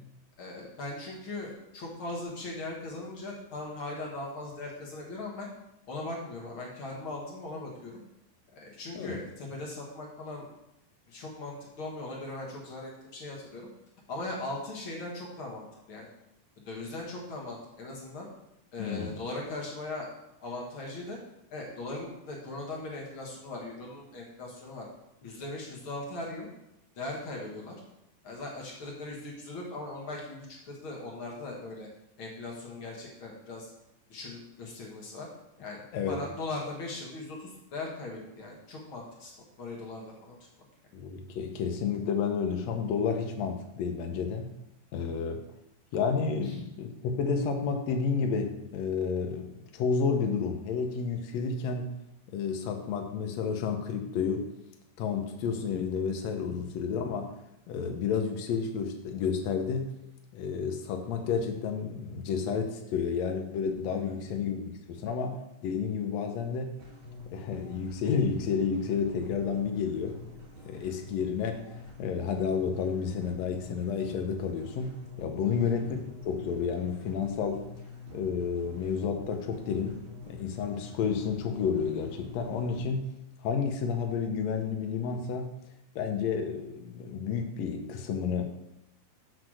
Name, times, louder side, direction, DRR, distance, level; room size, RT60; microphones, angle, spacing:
voice 1, 0.4-5.5 5.9-8.0 8.5-10.5 11.1-13.7 14.1-16.1 16.7-18.3 18.7-20.1 20.4-21.2 21.5-24.8 25.2-26.5 27.0-27.7 28.2-31.9 32.2-33.7 34.1-35.3 35.6-39.3 39.6-40.4 46.4-46.6 56.5-56.7 63.9-64.1 75.4-75.7, left 2 dB, 60° left, -1 dB, 1.4 m, -39 dB
voice 2, 18.8-19.2 35.9-36.2 40.9-44.5 44.9-45.5 45.9-51.9 52.3-54.5 55.0-57.3 57.7-59.9 60.3-66.7 67.3-70.2 70.6-71.6 72.0-76.0 76.2-77.7 78.1-80.0 80.3-83.1 83.4-85.5 85.9-88.4, left 6 dB, 90° left, 4 dB, 1.5 m, -31 dB
sound 1, 66.8-82.8, left 3 dB, 45° right, 2.0 m, -46 dB
6.3 x 5.0 x 6.2 m, 0.84 s
omnidirectional pair, 4.1 m